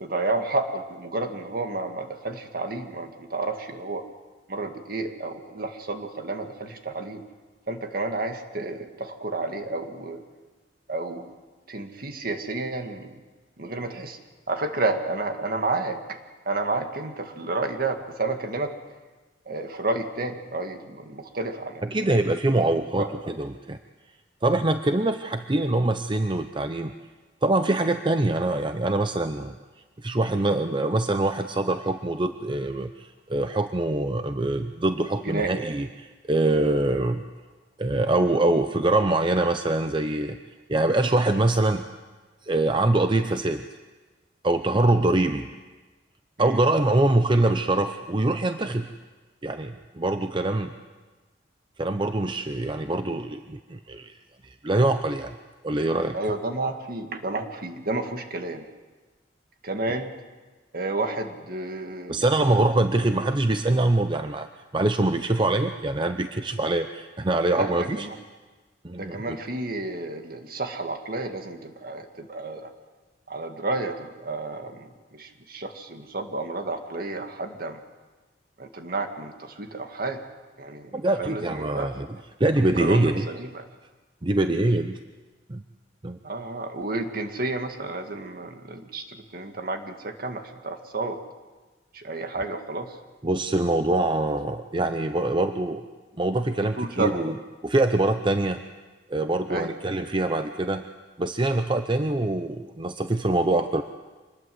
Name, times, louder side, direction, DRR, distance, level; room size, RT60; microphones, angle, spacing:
voice 1, 0.0-4.0 4.5-7.2 7.7-10.2 10.9-11.3 11.7-13.2 13.6-14.2 14.5-16.2 16.5-18.7 19.5-22.1 22.9-23.1 35.3-35.5 46.4-46.6 56.1-58.6 59.6-60.1 60.7-62.2 67.6-68.2 69.0-72.7 73.3-77.8 78.6-80.2 80.6-81.9 82.8-83.0 83.3-83.6 86.2-91.2 91.9-92.9 96.6-97.2 99.5-99.7, right 2 dB, 55° right, 6 dB, 2.0 m, -31 dB
voice 2, 21.8-23.8 24.4-26.9 27.4-29.6 30.0-37.2 37.8-40.4 40.7-41.8 42.4-43.6 44.4-45.5 46.4-48.9 49.4-50.7 51.8-54.1 54.4-55.3 55.6-56.2 62.1-64.5 64.7-68.1 68.8-69.2 80.9-82.1 82.4-83.3 84.2-85.0 85.5-85.6 86.0-86.2 93.2-95.8 96.2-97.3 97.6-98.6 99.1-100.8 101.2-103.8, right 2 dB, 25° right, 8 dB, 0.7 m, -24 dB
25.5 x 20.5 x 7.9 m, 1.3 s
head